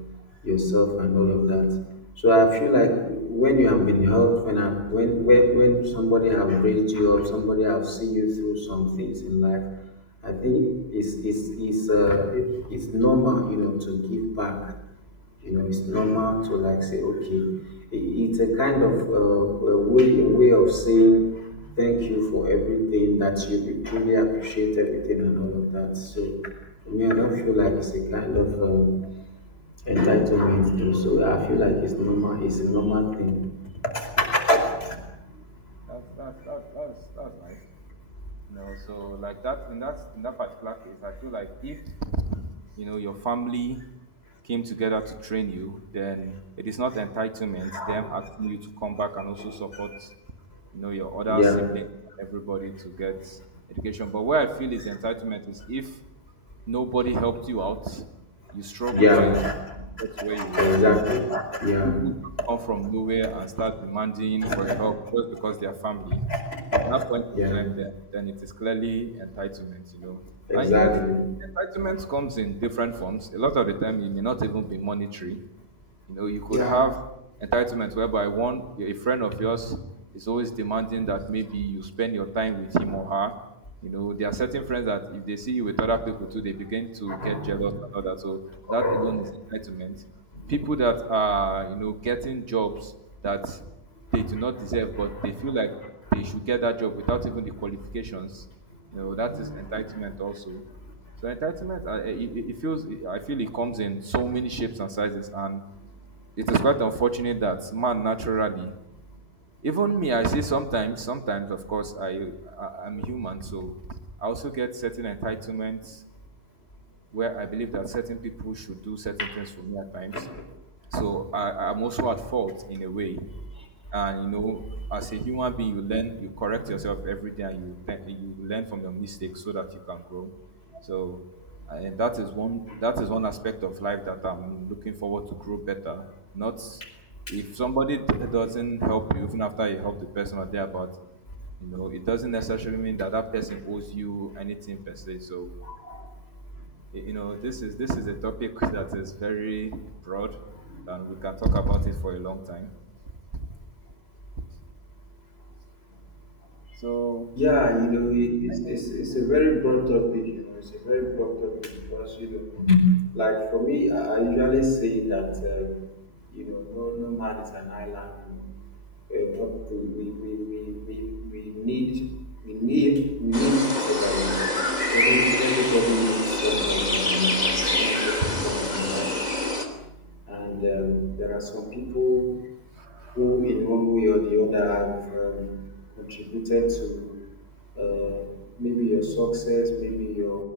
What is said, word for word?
yourself and all of that. So I feel like when you have been helped, when I, when when when somebody have raised you up, somebody have seen you through some things in life, I think it's it's it's uh it- it's normal, you know, to give back. You know, it's normal to like say, okay, i- it's a kind of uh, a way a way of saying thank you for everything that you you truly appreciate everything and all of that. So for me, I don't feel like it's a kind of um, entitlement too. So I feel like it's normal. It's a normal thing. That's that's that's that's, that's nice. You know, so like that in that in that particular case, I feel like if you know your family came together to train you, then it is not entitlement, them asking you to come back and also support, you know, your other Yeah, siblings and everybody to get education. But where I feel is entitlement is if nobody helped you out, you struggled by yourself yeah, to get to where you were. exactly. People Yeah, just come from nowhere and start demanding for your help just because they are family. At that point in yeah, time, then, then it is clearly entitlement, you know. And yet, exactly. entitlement comes in different forms. A lot of the time, it may not even be monetary. You know, you could have Yeah, entitlement whereby one, a friend of yours is always demanding that maybe you spend your time with him or her. You know, there are certain friends that if they see you with other people too, they begin to get jealous and all that. So that alone is entitlement. People that are, you know, getting jobs that they do not deserve, but they feel like they should get that job without even the qualifications. You know, that is entitlement also. So entitlement, uh, it, it it feels, I feel it comes in so many shapes and sizes, and it is quite unfortunate that man naturally, even me, I say sometimes, sometimes of course I, I I'm human, so I also get certain entitlements where I believe that certain people should do certain things for me at times. So I, I'm also at fault in a way. And you know, as a human being, you learn, you correct yourself every day, and you te- you learn from your mistakes so that you can grow. So, and that is one that is one aspect of life that I'm looking forward to grow better. Not if somebody d- doesn't help you, even after you help the person or there, but you know, it doesn't necessarily mean that that person owes you anything per se. So y- you know, this is this is a topic that is very broad, and we can talk about it for a long time. So yeah. You know, it, it's, it's it's a very broad topic. You know, it's a very broad topic because you know, like for me, I, I usually say that um, you know, no no man is an island. You know, uh, but we we, we, we, we need we need we need each other. You know, Every- everybody needs someone at some certain point in life. And um, there are some people who, in one way or the other, have um, contributed to uh, maybe your success, maybe your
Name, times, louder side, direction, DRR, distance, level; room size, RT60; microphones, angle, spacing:
voice 1, 0.4-1.7 2.2-9.7 10.2-14.6 15.4-17.5 17.9-26.4 26.9-28.9 29.8-33.4 33.9-35.0 38.7-38.8 47.7-47.9 49.4-49.9 51.3-51.7 58.9-59.5 60.3-62.0 64.4-64.8 66.3-66.8 67.4-67.6 70.5-71.2 76.5-76.8 87.1-87.7 88.8-89.1 90.4-90.5 99.0-99.4 119.2-119.3 120.1-120.2 132.7-132.8 137.3-137.4 145.6-146.0 157.4-162.8 163.2-165.7 166.3-168.4 169.1-172.1 172.4-174.5 174.9-179.2 180.3-182.3 183.2-185.5 186.0-187.1 187.8-188.3 188.6-190.4, left 1 dB, 65° left, 5 dB, 5.3 m, -23 dB
voice 2, 35.9-37.6 38.5-41.8 42.1-42.2 42.8-43.8 44.4-50.1 50.7-51.9 52.2-53.4 53.7-56.0 56.7-58.1 58.5-59.4 60.0-60.8 61.8-62.1 62.5-66.2 66.9-67.2 67.5-70.2 70.5-71.0 71.6-75.4 76.1-76.9 77.4-79.8 80.1-83.3 83.8-88.4 88.7-89.9 90.5-92.9 93.2-93.6 94.1-95.8 96.1-98.4 98.9-100.6 101.2-105.6 106.4-108.7 109.6-113.7 114.2-116.0 117.1-120.3 120.9-123.3 123.9-124.6 124.9-130.3 130.9-131.2 131.7-136.1 136.3-136.8 137.3-140.9 141.6-145.5 146.9-149.8 150.1-150.4 150.9-152.7 156.8-157.3 158.7-158.8 182.8-183.2, right 4 dB, 75° right, 10 dB, 2.1 m, -29 dB
sound 1, 173.3-179.7, left 1 dB, 40° left, 3.6 m, -25 dB
23.0 x 20.0 x 9.8 m, 0.82 s
omnidirectional pair, 1.1 m